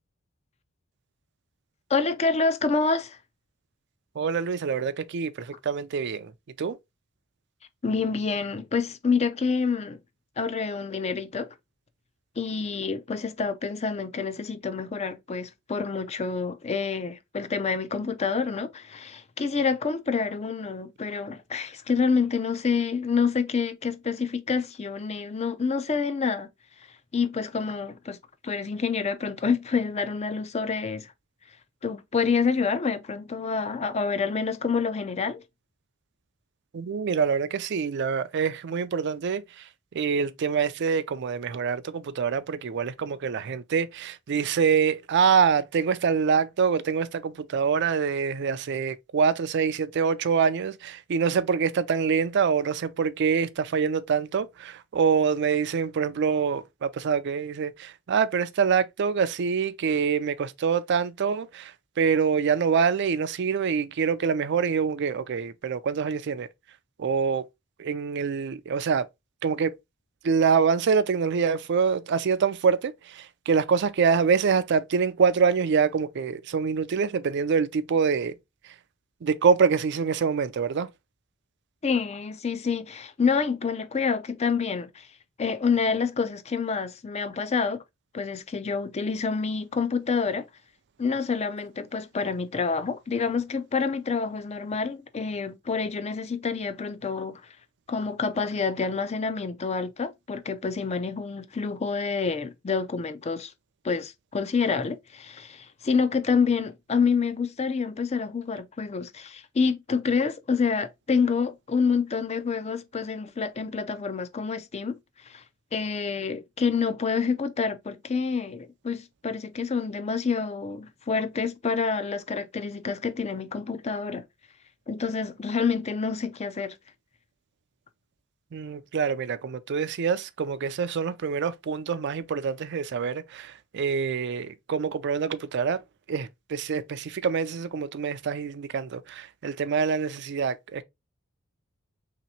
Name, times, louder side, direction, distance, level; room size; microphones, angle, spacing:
voice 1, 1.9-3.2 7.8-10.0 10.4-11.5 12.4-26.5 27.1-28.2 28.4-31.1 31.8-35.4 81.8-85.1 85.4-87.8 88.1-90.5 91.0-97.4 97.9-103.5 103.8-115.0 115.2-115.4 115.7-124.2 124.9-126.8, left 5 dB, 30° left, 0.5 m, -27 dB
voice 2, 4.2-6.3 6.6-6.8 36.7-39.7 39.9-66.5 67.0-67.5 67.8-69.1 69.4-69.8 70.2-78.3 78.6-78.7 79.2-80.9 128.5-135.8 136.1-140.8, right 6 dB, 55° right, 0.4 m, -25 dB
3.2 x 2.9 x 4.0 m
head